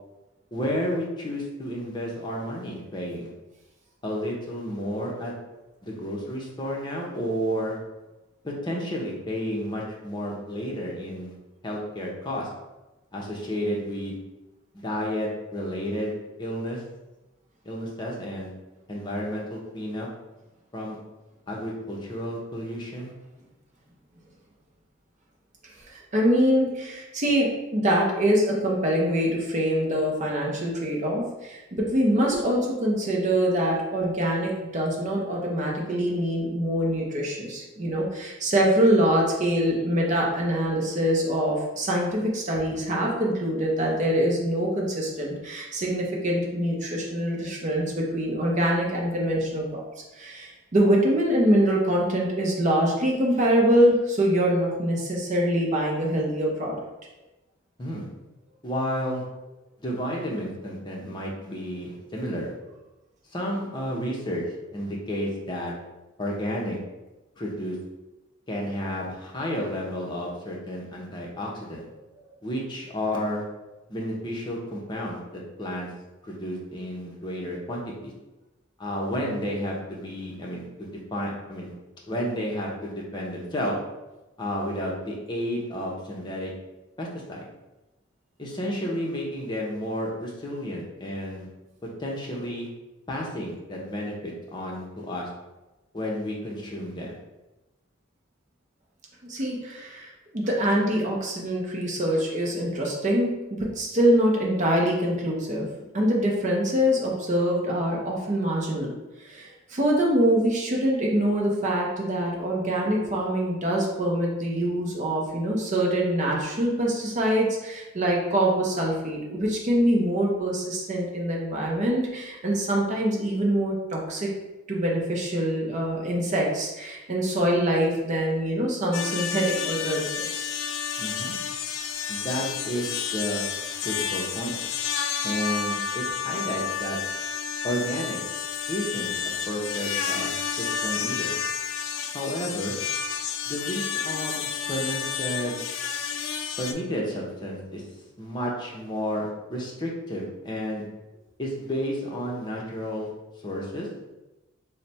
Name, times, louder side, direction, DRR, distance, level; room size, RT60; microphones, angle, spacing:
voice 1, 0.5-3.3 4.0-5.3 5.8-7.8 8.4-11.4 11.6-12.5 13.1-14.2 14.7-16.8 17.6-18.5 18.9-20.1 20.7-21.0 21.5-23.1 57.8-58.1 58.6-59.2 59.8-62.5 63.3-64.4 64.7-65.7 66.2-66.8 67.4-67.8 68.5-71.8 72.4-73.4 73.9-75.9 76.2-78.1 78.8-81.7 82.1-83.8 84.4-86.5 87.0-87.5 88.4-91.5 92.0-92.7 93.1-95.3 95.9-97.2 131.0-131.4 132.1-133.4 133.8-134.6 135.2-137.0 137.6-138.2 138.7-139.1 139.5-141.3 142.1-142.8 143.5-145.6 146.6-150.8 151.4-153.1 153.4-153.9, equal, 20° left, -3 dB, 0.7 m, -31 dB
voice 2, 25.9-49.8 50.2-56.8 99.2-105.7 105.9-108.9 109.2-124.3 124.7-130.4, right 1 dB, 35° right, -2 dB, 0.6 m, -24 dB
sound 1, 128.9-146.7, left 7 dB, 70° left, 0.3 m, -30 dB
3.2 x 2.1 x 4.1 m, 1.0 s
head